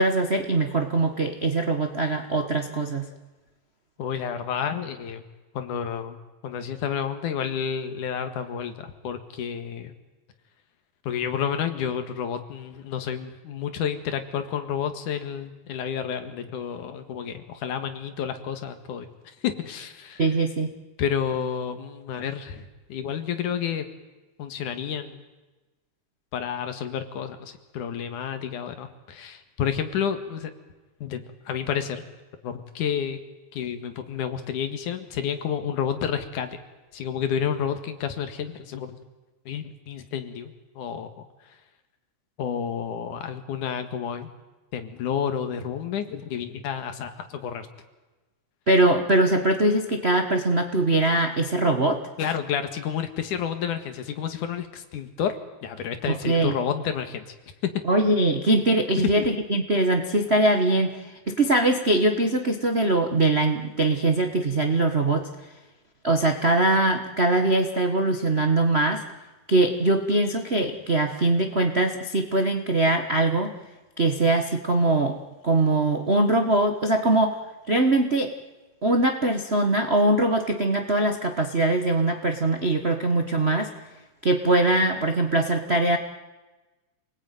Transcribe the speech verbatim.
puedas hacer y mejor como que ese robot haga otras cosas. Uy, la verdad, eh, cuando, cuando hacía esta pregunta igual le da hartas vueltas, porque, porque yo por lo menos, yo robot no soy mucho de interactuar con robots en, en la vida real. De hecho, como que ojalá manito las cosas, todo bien. Sí, sí, sí. Pero, a ver, igual yo creo que funcionarían para resolver cosas, no sé, problemáticas o demás. Por ejemplo, o sea, de- a mi parecer, los robots que, que me, po- me gustaría que hicieran serían como un robot de rescate. Así como que tuviera un robot que en caso de emergencia, no sé, por un incendio o, o alguna como temblor o derrumbe, que viniera a, sa- a socorrerte. Pero, pero, o sea, pero tú dices que cada persona tuviera ese robot. Claro, claro, así como una especie de robot de emergencia, así como si fuera un extintor. Ya, pero esta Ok. es tu robot de emergencia. Oye, qué inter- oye, fíjate que qué interesante, sí estaría bien. Es que sabes que yo pienso que esto de lo de la inteligencia artificial y los robots, o sea, cada, cada día está evolucionando más, que yo pienso que, que a fin de cuentas sí pueden crear algo que sea así como, como un robot, o sea, como realmente una persona o un robot que tenga todas las capacidades de una persona y yo creo que mucho más, que pueda, por ejemplo, hacer tareas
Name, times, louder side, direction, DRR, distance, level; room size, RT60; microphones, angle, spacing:
voice 1, 0.0-3.1 20.2-20.7 48.7-52.0 56.1-56.6 57.8-65.3 66.0-69.0 69.5-73.5 74.0-75.2 75.4-77.4 77.7-78.3 78.8-83.7 84.2-86.0, right 2 dB, 50° right, 4 dB, 0.7 m, -22 dB
voice 2, 4.0-5.2 5.5-6.2 6.4-9.9 11.0-20.3 21.0-23.9 24.4-25.2 26.3-30.5 31.0-32.0 32.4-33.2 33.5-36.6 36.9-39.0 39.5-41.1 42.4-44.3 44.7-47.7 52.2-57.3 57.6-57.7 59.2-59.3, left 8 dB, 75° left, 8 dB, 3.2 m, -30 dB
27.5 x 19.5 x 9.3 m, 1.2 s
omnidirectional pair, 3.6 m